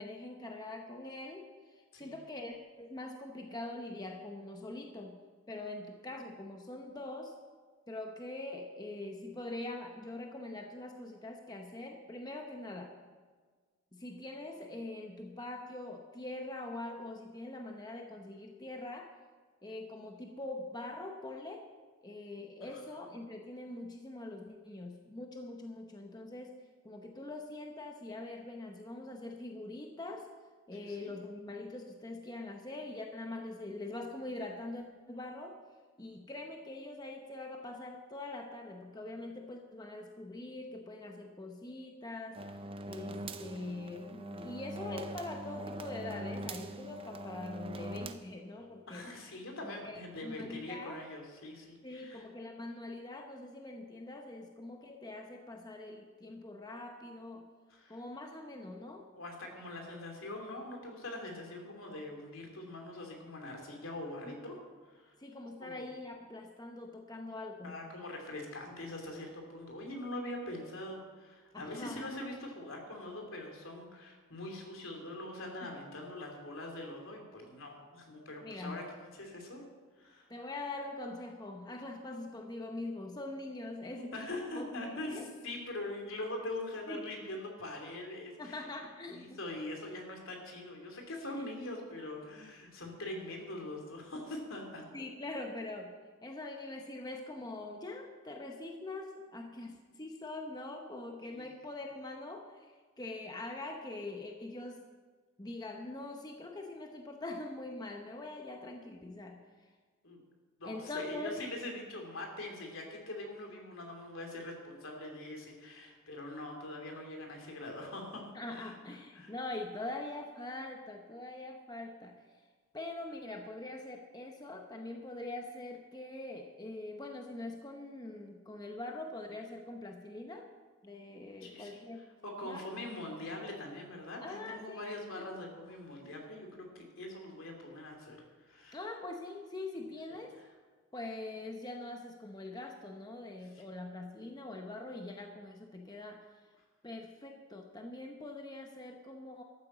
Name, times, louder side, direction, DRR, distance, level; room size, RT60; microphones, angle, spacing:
voice 1, 0.0-5.2 5.5-7.4 7.9-12.9 13.9-19.2 19.6-21.7 22.0-30.3 30.7-35.6 36.0-42.4 42.9-49.1 49.6-51.0 51.8-57.5 57.9-59.0 64.3-64.4 65.2-67.8 71.5-72.1 75.6-75.7 78.4-78.8 80.3-84.1 84.6-85.3 86.9-87.1 88.4-89.4 94.9-95.9 96.2-104.8 105.4-109.7 110.6-111.3 118.3-122.2 122.7-130.5 130.8-132.1 132.4-132.6 134.2-134.8 135.1-135.2 138.7-140.3 140.9-146.3 146.8-149.4, left 2 dB, 20° left, 3 dB, 0.8 m, -43 dB
voice 2, 30.8-31.1 48.9-52.2 57.7-58.0 59.1-64.6 64.8-65.2 65.6-65.8 67.6-79.6 80.0-80.3 83.8-88.6 89.1-94.8 101.3-101.5 110.0-110.2 110.6-118.7 119.1-119.3 131.4-131.8 132.2-138.2 138.4-138.8 143.5-143.6, left 1 dB, 75° left, 1 dB, 3.0 m, -43 dB
sound 1, 42.3-48.1, right 1 dB, 25° right, 0.6 m, -42 dB
13.0 x 8.9 x 7.4 m, 1.5 s
head